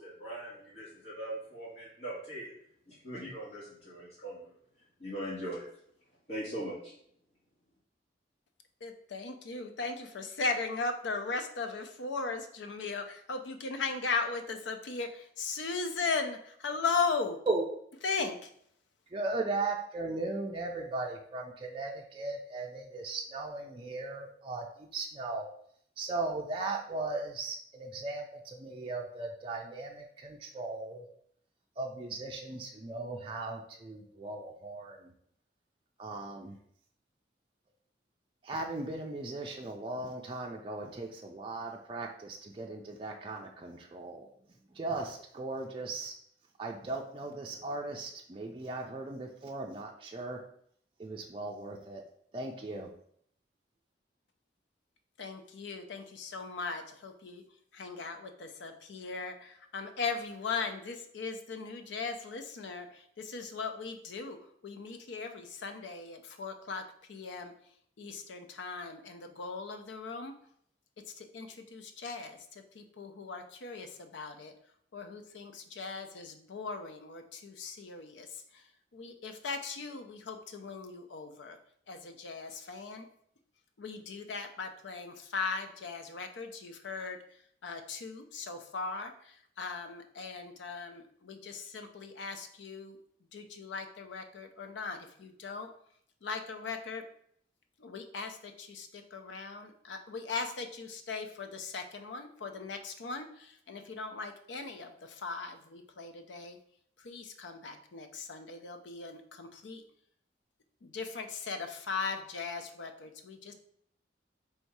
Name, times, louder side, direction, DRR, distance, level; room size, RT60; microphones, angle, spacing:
voice 1, 0.0-2.5 2.9-4.4 5.0-5.7 6.3-6.9, right 1 dB, 60° left, -10 dB, 1.5 m, -40 dB
voice 2, 8.8-17.4 18.0-18.5 55.2-57.4 57.7-64.4 64.6-66.8 67.1-67.5 68.0-70.3 71.2-72.4 72.7-74.5 74.9-78.3 78.9-81.6 81.9-83.1 83.8-87.2 87.6-89.1 89.6-93.0 93.3-95.7 96.2-97.0 97.8-106.6 107.0-109.8 110.8-113.5, left 4 dB, 90° left, 6 dB, 0.5 m, -38 dB
voice 3, 19.1-25.5 26.0-31.0 31.8-35.1 36.0-36.6 38.4-44.3 44.7-46.1 46.6-50.4 51.0-52.0 52.3-52.9, right 3 dB, 30° right, 0 dB, 0.4 m, -37 dB
3.4 x 2.7 x 4.6 m, 0.66 s
head